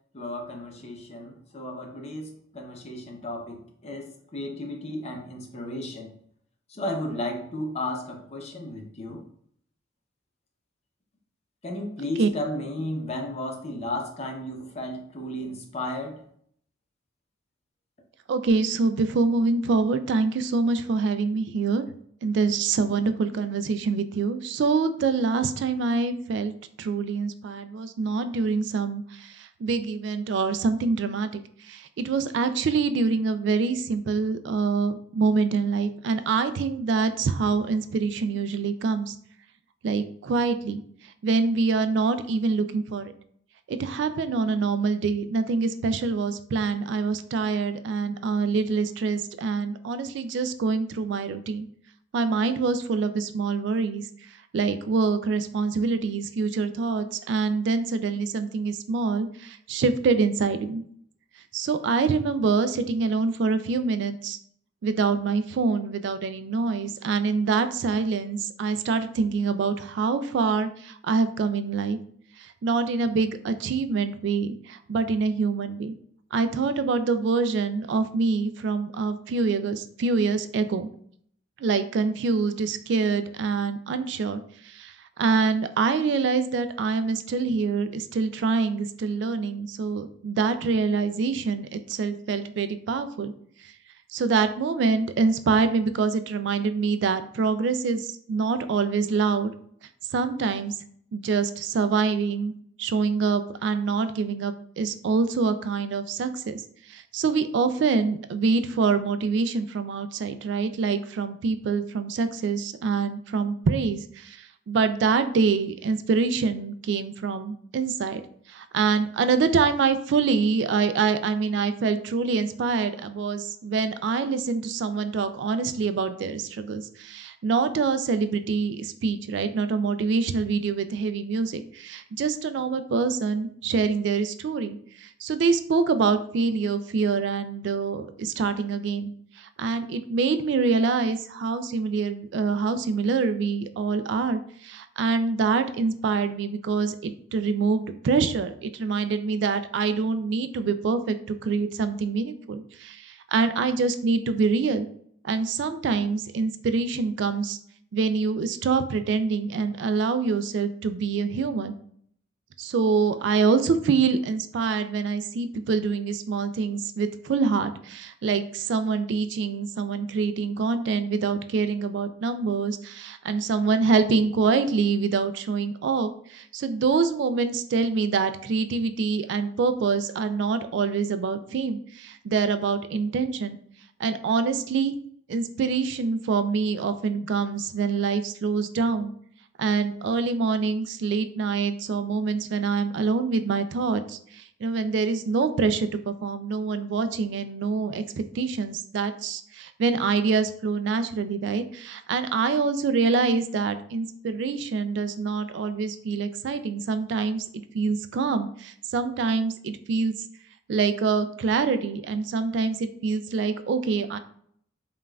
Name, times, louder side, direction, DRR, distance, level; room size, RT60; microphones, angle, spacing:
voice 1, 0.1-6.1 6.7-9.2 11.6-16.2, left 1 dB, 35° left, 2 dB, 0.6 m, -34 dB
voice 2, 18.3-21.9 22.2-26.5 26.8-31.4 31.7-39.2 39.8-40.8 41.2-43.1 43.7-51.7 52.1-54.0 54.5-60.8 61.5-64.4 64.8-72.0 72.4-76.0 76.3-80.9 81.6-84.9 85.2-93.3 94.1-99.5 100.1-100.7 101.1-102.5 102.8-106.6 106.9-118.2 118.5-139.1 139.4-154.9 155.2-157.6 157.9-161.7 162.6-183.6 184.0-184.9 185.3-189.1 189.6-198.0 198.3-207.4 207.7-210.1 210.7-214.2, right 4 dB, 65° right, 10 dB, 0.3 m, -25 dB
5.1 x 2.4 x 2.3 m, 0.63 s
head